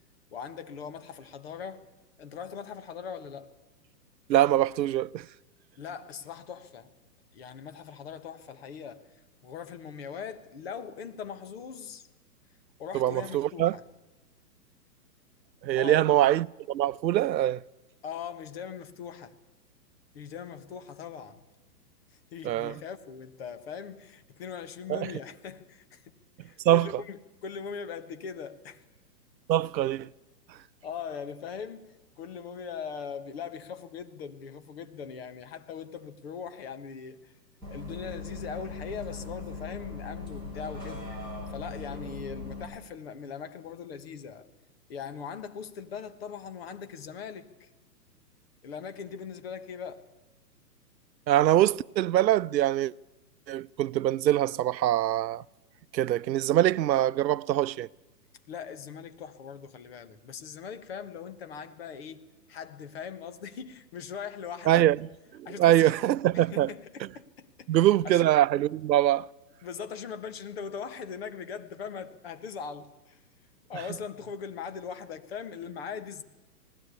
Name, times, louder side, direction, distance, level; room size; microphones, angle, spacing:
voice 1, 0.3-1.8 2.2-3.5 5.8-6.9 7.3-9.0 9.4-12.1 12.8-13.8 15.7-16.3 18.0-19.3 20.1-21.4 22.1-26.1 26.4-28.8 30.8-37.3 37.7-41.1 41.5-44.5 44.9-47.7 48.6-50.0 58.5-62.2 62.5-64.9 65.4-65.9 66.3-68.2 69.6-73.2 73.7-76.2, left 6 dB, 35° left, 1.3 m, -40 dB
voice 2, 4.3-5.3 12.9-13.8 15.6-17.6 22.4-22.8 24.9-25.1 26.6-26.9 29.5-30.1 51.3-52.9 53.5-55.4 55.9-57.9 64.7-65.0 65.3-66.7 67.7-69.3, right 13 dB, 85° right, 0.6 m, -23 dB
Bus, 37.6-42.6, left 3 dB, 10° left, 4.1 m, -39 dB
19.5 x 16.0 x 8.4 m
hypercardioid pair, 165°, 50 cm